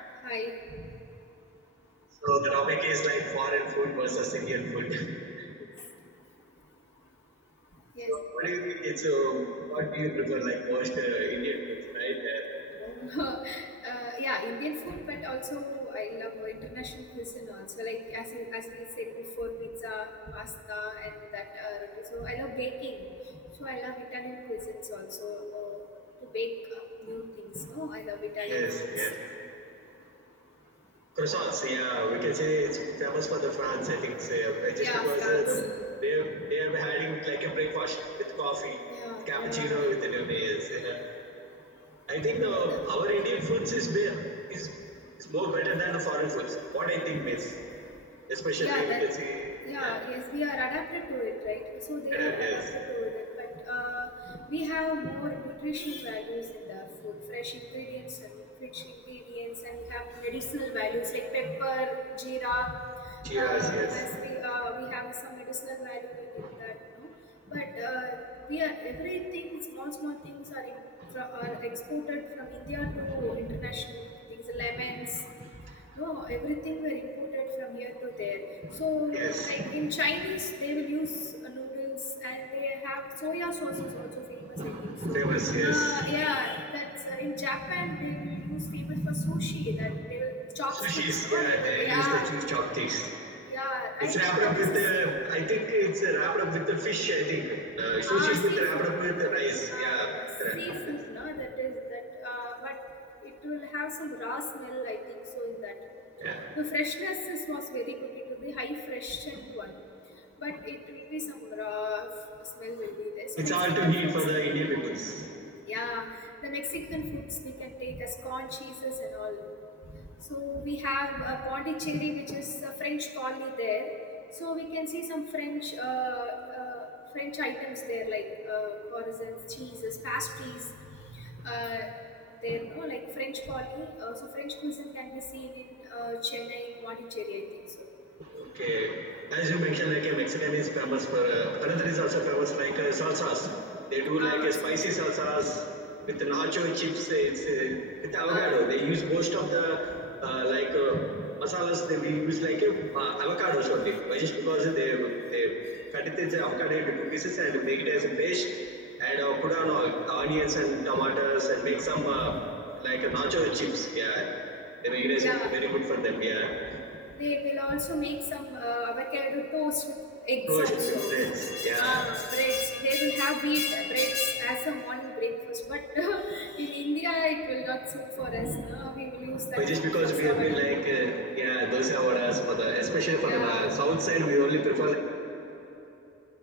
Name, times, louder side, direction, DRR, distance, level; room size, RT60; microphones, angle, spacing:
voice 1, 2.2-5.5 8.1-9.4 9.7-12.4 28.5-29.1 31.2-35.6 36.0-38.0 38.4-38.8 39.3-41.0 42.1-44.7 45.2-47.5 48.3-49.5 49.8-49.9 52.1-52.6 63.2-64.0 66.4-66.5 71.4-71.5 73.1-73.2 75.4-75.5 79.1-79.5 83.8-83.9 84.5-86.1 90.8-93.2 94.0-100.6 106.2-106.5 113.4-115.3 138.3-139.0 139.3-143.6 143.9-145.6 146.1-147.8 148.1-155.5 155.9-158.5 159.0-162.4 162.8-164.3 164.8-166.6 170.5-170.7 171.1-172.0 178.4-178.6 179.6-185.0, right 1 dB, 40° right, -2 dB, 2.9 m, -28 dB
voice 2, 12.8-23.1 23.6-25.8 26.3-26.5 27.0-28.6 34.8-35.4 38.9-39.8 42.4-42.8 48.6-49.1 49.6-51.6 51.9-54.1 54.5-58.0 58.3-62.8 63.3-66.7 67.5-68.2 68.5-70.8 71.1-74.0 74.3-75.1 76.0-78.5 78.8-85.2 85.6-92.3 93.5-95.0 98.1-98.9 99.7-100.3 100.5-102.8 103.2-105.0 105.3-105.7 106.5-109.8 110.4-112.1 112.6-114.2 115.7-116.1 116.4-119.4 120.3-123.9 124.4-126.9 127.1-130.6 130.9-131.9 132.4-135.6 135.9-137.4 144.2-145.0 148.3-148.6 162.2-162.3 165.2-165.6 167.2-169.9 170.2-179.7 180.0-180.6 183.2-183.8, left 1 dB, 80° left, 1 dB, 1.5 m, -34 dB
26.5 x 23.0 x 2.4 m, 3.0 s
head